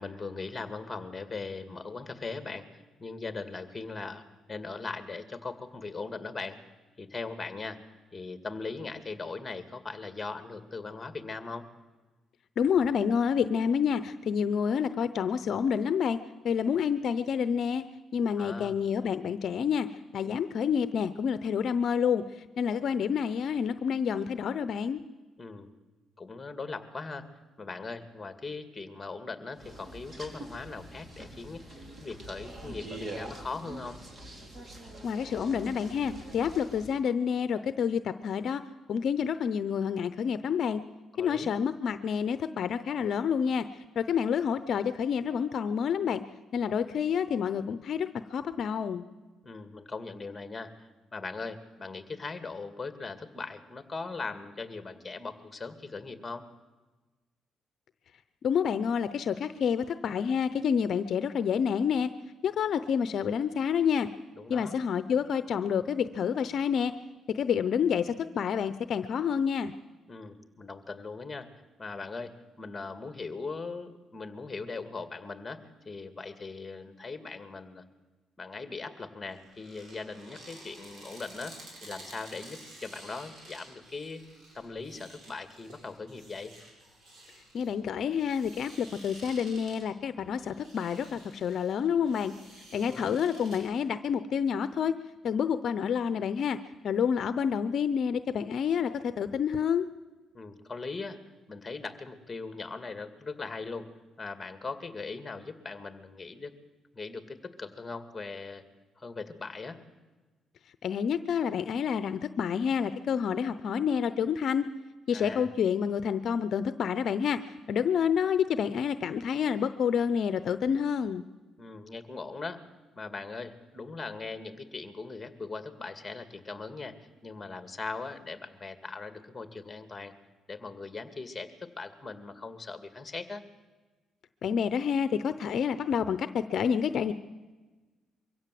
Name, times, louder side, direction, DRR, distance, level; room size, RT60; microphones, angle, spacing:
voice 1, 0.0-6.6 7.0-7.8 8.1-11.7 18.4-18.8 25.4-25.7 26.2-27.3 27.6-34.0 41.2-41.5 49.4-56.5 64.4-64.8 70.1-77.8 78.4-84.2 84.5-86.5 92.7-93.2 100.3-101.2 101.5-103.9 104.2-106.5 106.9-108.6 109.0-109.8 115.1-115.5 121.6-122.6 123.0-127.0 127.2-130.1 130.5-133.4, left 4 dB, 20° left, 9 dB, 2.2 m, -40 dB
voice 2, 12.6-16.2 16.4-17.8 18.1-19.9 20.1-22.2 22.6-25.0 35.0-38.6 38.9-40.8 41.2-43.6 44.0-46.2 46.5-49.1 58.4-62.1 62.4-64.1 64.5-66.9 67.3-69.7 87.5-92.3 92.7-95.0 95.2-96.6 96.8-99.9 110.8-114.7 115.1-117.4 117.7-121.2 134.4-137.1, left 7 dB, 60° left, 12 dB, 0.7 m, -28 dB
sound 1, 29.5-37.0, right 1 dB, 35° right, 3.6 m, -44 dB
sound 2, 79.3-93.6, right 1 dB, 55° right, 7.5 m, -51 dB
23.5 x 16.0 x 7.7 m, 1.2 s
cardioid pair, 90°, 0 cm